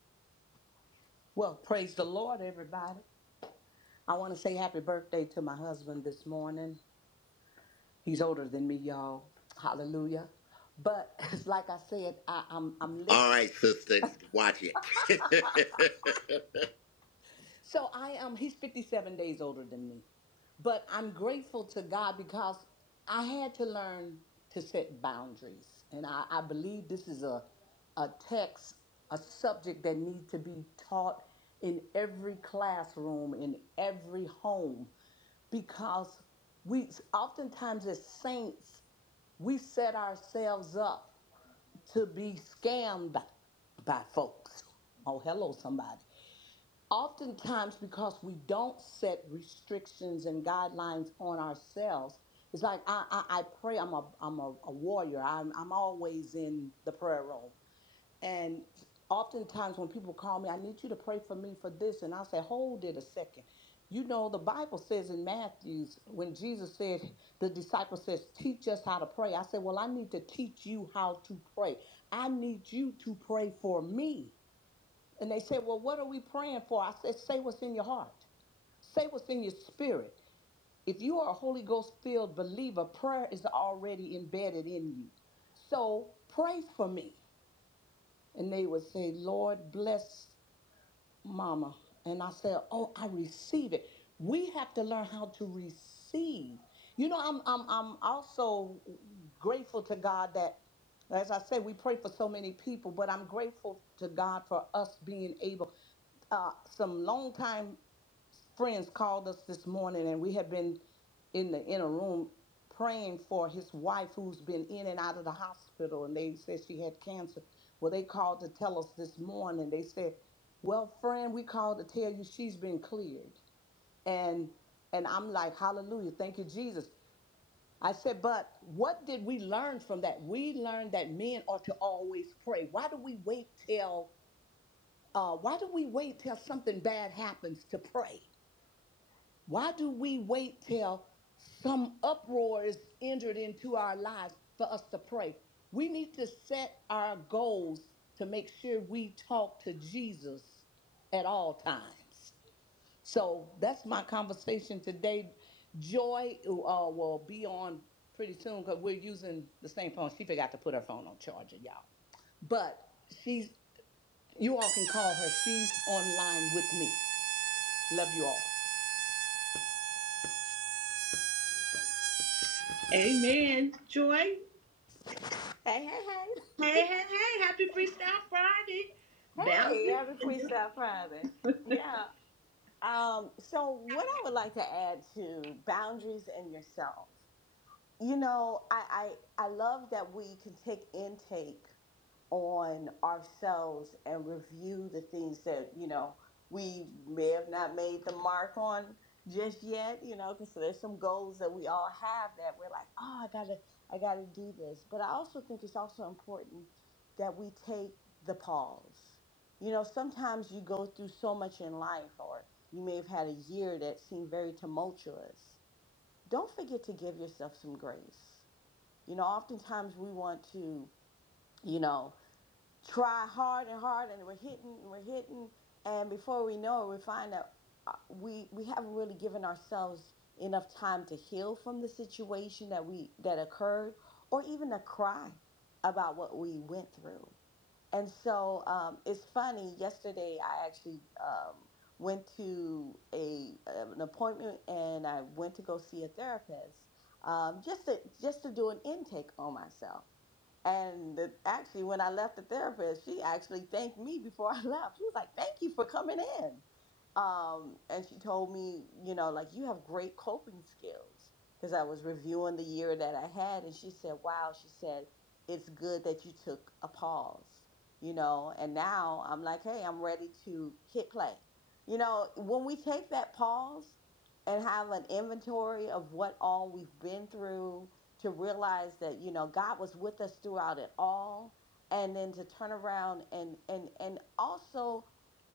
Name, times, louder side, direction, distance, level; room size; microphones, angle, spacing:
voice 1, 1.4-3.0 3.4-3.6 4.1-6.8 7.6-7.7 8.1-9.3 9.6-13.3 14.0-14.2 14.7-16.3 17.3-20.0 20.6-22.6 23.1-24.2 24.5-25.6 25.9-27.5 28.0-28.7 29.1-31.3 31.6-34.9 35.5-36.2 36.6-38.6 39.4-41.1 41.4-41.5 41.9-43.3 43.9-44.6 45.1-46.6 46.9-52.2 52.5-57.5 58.2-58.7 59.1-74.3 75.2-78.1 78.9-80.1 80.9-85.1 85.6-87.1 88.3-90.2 91.2-100.6 101.1-105.7 106.3-107.8 108.6-110.8 111.3-112.4 112.7-117.3 117.8-120.2 120.6-123.3 124.1-124.6 124.9-126.9 127.8-134.1 135.1-138.2 139.5-141.1 141.4-145.4 145.7-147.9 148.2-150.4 151.1-152.3 153.1-157.8 158.2-161.8 162.4-163.5 164.4-167.0 167.9-168.5 170.4-170.6 171.7-171.9 175.1-176.9 177.7-178.0 179.4-181.3 181.6-182.1 182.8-187.1 187.7-191.6 192.3-198.9 199.3-203.6 203.9-206.7 207.2-207.9 208.2-208.8 209.6-212.4 212.7-215.3 216.3-218.1 219.1-220.9 221.6-222.2 222.8-225.5 225.8-227.5 227.9-230.0 230.4-235.3 235.8-237.3 237.9-241.6 242.0-246.7 247.2-250.0 250.6-256.6 257.2-261.1 261.6-265.1 265.5-267.4 268.0-271.4 271.9-273.9 274.5-277.9 278.2-281.5 281.9-285.0, left 3 dB, 20° left, 0.5 m, -37 dB
voice 2, 13.1-14.0 14.3-16.7, left 7 dB, 90° left, 0.5 m, -28 dB
sound 1, 164.6-173.5, right 13 dB, 65° right, 0.3 m, -34 dB
voice 3, 172.9-174.5 176.6-178.9 179.4-180.5 181.4-181.8, right 3 dB, 35° right, 0.9 m, -31 dB
7.5 x 4.5 x 4.8 m
head